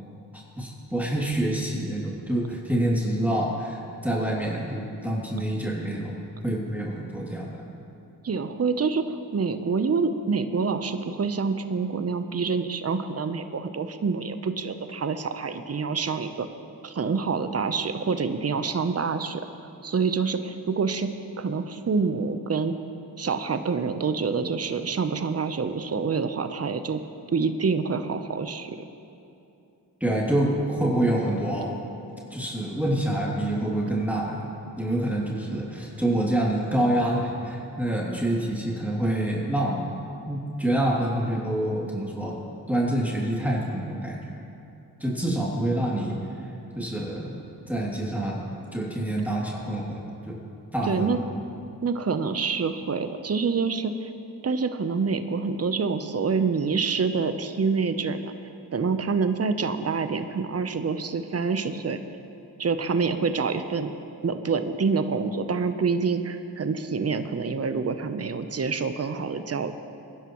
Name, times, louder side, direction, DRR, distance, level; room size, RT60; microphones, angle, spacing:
voice 1, 0.6-6.1 6.4-7.6 30.0-31.7 32.3-34.4 34.8-39.9 40.3-44.3 45.0-47.4 47.7-50.4 50.7-51.1, right 1 dB, 5° right, -5 dB, 2.9 m, -27 dB
voice 2, 8.2-16.5 16.8-19.4 19.8-21.1 21.4-22.7 23.2-27.0 27.3-28.8 50.9-51.2 51.8-54.1 54.4-58.3 58.7-62.0 62.6-63.9 64.2-69.7, right 5 dB, 35° right, 9 dB, 0.9 m, -27 dB
22.0 x 11.0 x 3.2 m, 2.8 s
cardioid pair, 50°, 42 cm